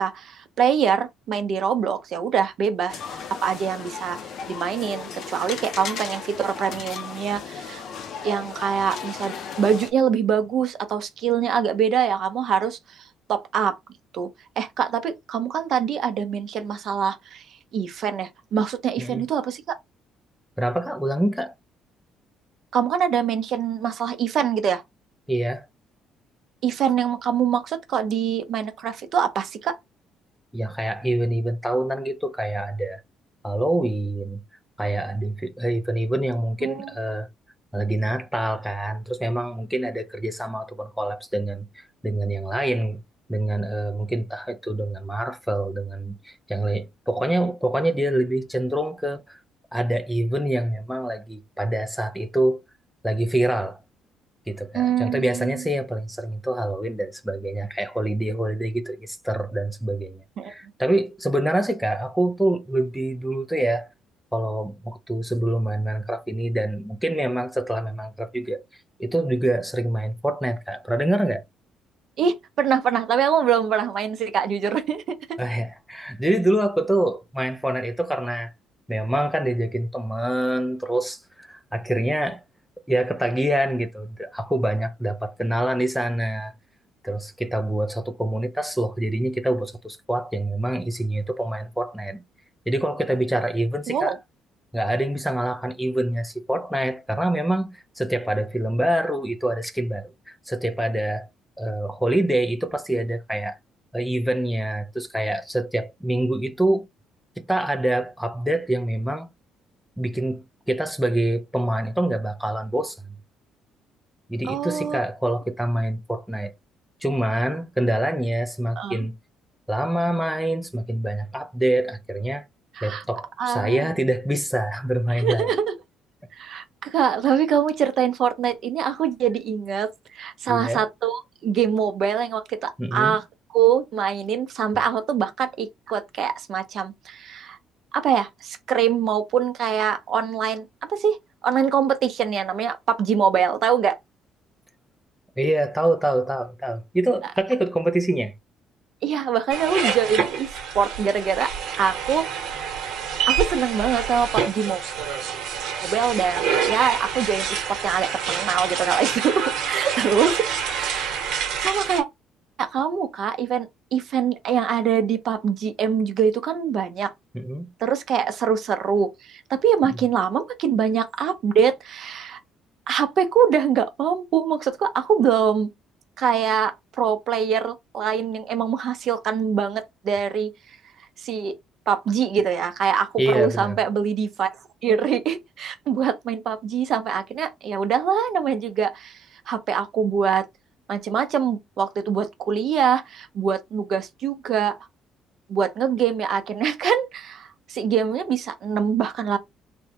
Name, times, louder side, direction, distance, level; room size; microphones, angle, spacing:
voice 1, 0.0-3.0 3.4-4.2 4.5-7.8 8.2-12.8 13.3-13.8 14.1-14.3 14.6-17.4 17.7-19.8 22.7-24.8 26.6-29.8 36.6-36.9 54.7-55.5 60.4-60.5 72.2-75.0 93.9-94.1 114.5-115.0 118.8-119.1 122.8-123.0 123.4-123.9 125.2-125.7 126.3-133.2 133.5-137.6 137.9-141.2 141.4-144.0 149.0-151.5 151.8-152.7 153.3-154.8 155.8-161.2 161.6-162.1 162.6-167.1 167.8-172.4 172.9-175.7 176.2-180.5 181.2-181.5 181.9-184.5 184.8-189.2 189.5-190.4 190.9-194.7 195.5-199.4, right 8 dB, 55° right, 0.6 m, -24 dB
sound 1, 2.9-9.9, left 6 dB, 60° left, 0.5 m, -35 dB
voice 2, 20.6-21.5 25.3-25.6 30.5-33.0 33.4-34.4 34.8-37.3 37.7-43.0 43.3-49.4 49.7-52.6 53.0-53.8 54.5-63.9 64.3-68.6 69.0-71.4 75.4-78.5 78.9-82.4 82.9-86.5 87.0-92.2 92.7-94.2 94.7-101.3 101.6-103.6 103.9-106.9 107.4-109.3 110.0-113.2 114.3-116.5 117.0-119.2 119.7-122.4 122.8-125.5 130.5-130.8 132.8-133.2 145.4-148.3 167.3-167.7 183.2-183.8, right 1 dB, ahead, 0.4 m, -25 dB
sound 2, 149.5-162.0, right 7 dB, 80° right, 1.0 m, -27 dB
3.4 x 2.1 x 2.8 m
cardioid pair, 125°, 0 cm